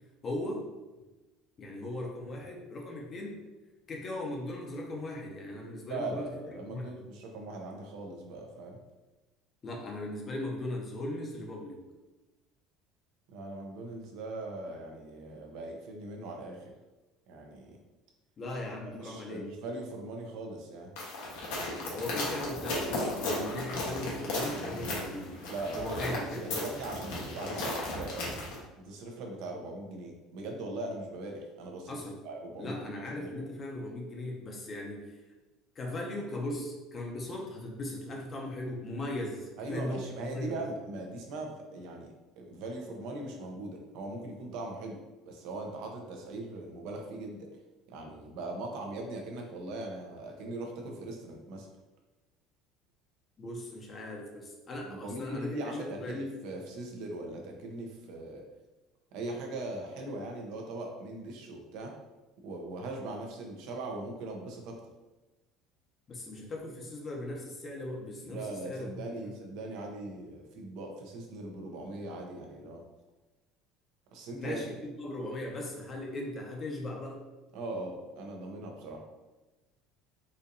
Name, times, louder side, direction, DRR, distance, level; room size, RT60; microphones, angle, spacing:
voice 1, 0.2-0.6 1.6-3.4 3.9-6.9 9.6-11.8 18.4-19.5 21.9-25.4 25.7-26.6 31.9-32.2 32.6-35.2 35.8-40.0 40.3-40.7 53.4-56.2 66.1-69.3 74.4-77.2, left 1 dB, 30° left, 0 dB, 0.6 m, -38 dB
voice 2, 5.9-8.8 13.3-16.7 17.3-17.8 18.9-20.9 25.5-28.3 28.8-31.9 32.2-32.8 33.2-33.3 39.6-45.0 45.3-47.5 47.9-51.7 54.9-58.4 59.1-61.9 62.4-64.8 68.3-72.8 74.1-74.6 77.5-79.0, right 2 dB, 65° right, 1 dB, 0.7 m, -40 dB
sound 1, 21.0-28.6, left 2 dB, 85° left, 1.0 m, -35 dB
4.2 x 2.5 x 2.6 m, 1.1 s
cardioid pair, 140°, 0 cm